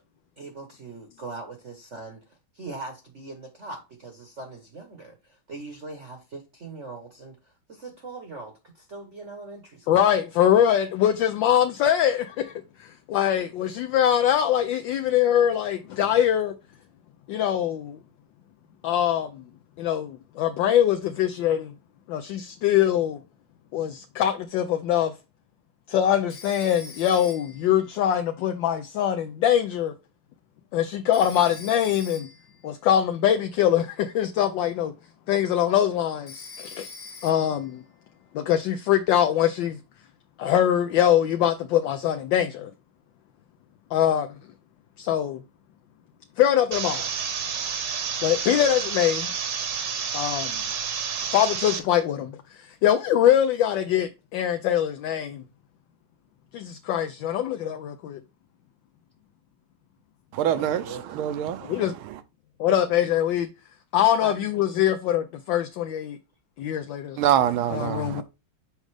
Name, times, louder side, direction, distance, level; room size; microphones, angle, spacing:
voice 1, 0.4-2.2 2.5-10.0 60.6-61.0 64.2-64.8 67.1-67.2, right 3 dB, 45° right, 1.0 m, -41 dB
voice 2, 9.9-12.5 12.8-16.5 17.3-18.0 18.8-19.5 19.8-21.7 22.1-23.2 23.7-25.1 25.9-29.9 30.7-32.3 32.6-34.9 35.3-36.9 37.2-37.8 38.3-39.8 40.4-42.7 43.9-44.3 45.0-45.4 46.4-47.1 48.2-49.3 50.1-50.6 51.3-55.4 56.5-58.2 61.6-61.9 62.6-63.5 63.9-66.2 66.6-67.2 67.7-68.2, left 10 dB, 70° left, 1.2 m, -23 dB
Telephone, 26.3-27.7 31.1-32.5 36.3-37.7, left 4 dB, 40° left, 1.7 m, -43 dB
sound 1, 46.7-51.8, right 7 dB, 60° right, 1.4 m, -30 dB
voice 3, 60.3-61.7 67.2-68.2, right 10 dB, 80° right, 1.4 m, -25 dB
6.4 x 4.9 x 3.2 m
omnidirectional pair, 2.3 m